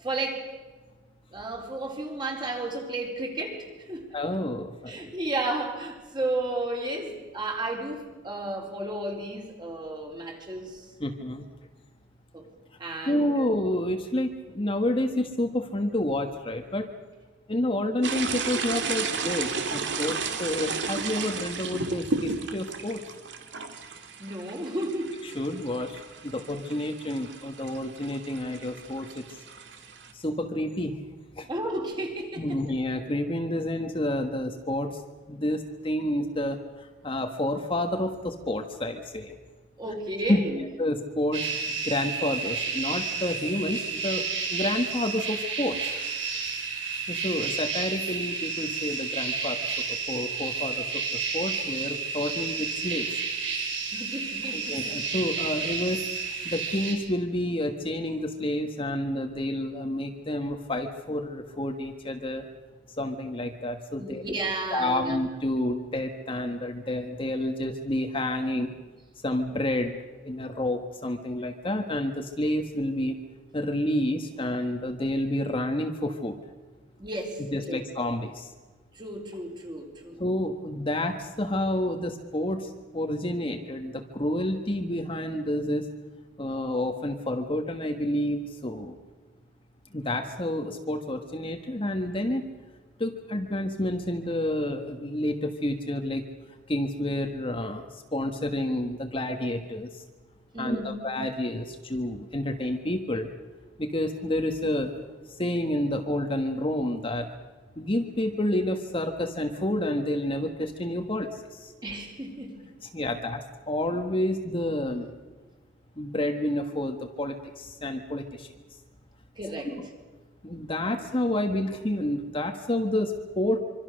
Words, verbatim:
For like uh, for a few months, I also played cricket. Oh, Yeah, so yes, I, I do uh, follow all these uh, matches. mhm. And Oh, it's like nowadays it's super fun to watch, right? But in the olden times it was not like this. The sports. Uh, have you ever read about the history of sports? no. Should watch the originating or the originating idea of sports. It's super creepy. Mm, Okay. Yeah, creepy in the sense uh, the sports. This thing is the uh, forefather of the sports, I'll say. Yeah, Okay. the sports grandfathers, not the humans, the grandfathers of sports. So satirically, people say the grandfathers of the fore- forefathers of the sports were totally with slaves. Okay. So uh, it was the kings will be uh, chaining the slaves and uh, they'll uh, make them fight for for each other, something like that. So they'll Yeah, yeah. starve to death and uh, they, they'll just be hanging some bread in a rope, something like that, and the slaves will be released and they'll be running for food, Yes, just like yes. zombies. True, true, true, true. So that's how the sports originated. The cruelty behind this is uh, often forgotten, I believe. So that's how sports originated, and then it took advancements in the later future. Like kings were uh, sponsoring the gladiators and the warriors to entertain people, because there is a saying in the olden Rome that give people enough circus and food and they'll never question your policies. Yeah, that's always the breadwinner for the politics and politicians. So Correct. that's how I believe, and that's how the sport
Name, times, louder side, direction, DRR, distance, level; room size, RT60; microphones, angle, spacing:
voice 1, 0.0-0.5 1.3-4.1 4.9-10.8 12.3-12.5 12.8-13.5 24.2-25.2 31.5-32.6 39.8-40.6 53.9-55.0 64.0-65.2 77.0-77.8 79.0-80.2 100.5-101.0 111.8-112.6 119.4-119.7, right 2 dB, 25° right, 1 dB, 4.3 m, -33 dB
voice 2, 4.1-5.1 11.0-11.4 13.0-16.9 17.5-23.0 25.2-29.2 30.2-31.0 31.4-31.5 32.4-35.0 35.3-36.6 37.0-39.3 40.3-40.4 40.8-44.3 44.5-45.8 47.1-49.6 50.1-51.0 51.3-53.1 54.5-56.1 56.4-62.4 63.0-64.4 64.7-68.7 69.2-70.0 70.2-73.2 73.5-76.4 77.5-78.5 80.2-85.9 86.4-88.9 89.9-92.5 93.0-96.2 96.7-97.8 98.1-99.9 100.6-103.3 103.8-105.0 105.4-107.3 107.8-111.7 112.9-115.1 116.0-118.5 119.6-119.9 120.4-123.6, left 1 dB, 30° left, 5 dB, 1.5 m, -29 dB
sound 1, 18.0-30.1, right 4 dB, 70° right, 2.3 m, -33 dB
sound 2, 41.3-56.9, right 5 dB, 85° right, 5.8 m, -31 dB
25.5 x 25.0 x 6.5 m, 1.3 s
head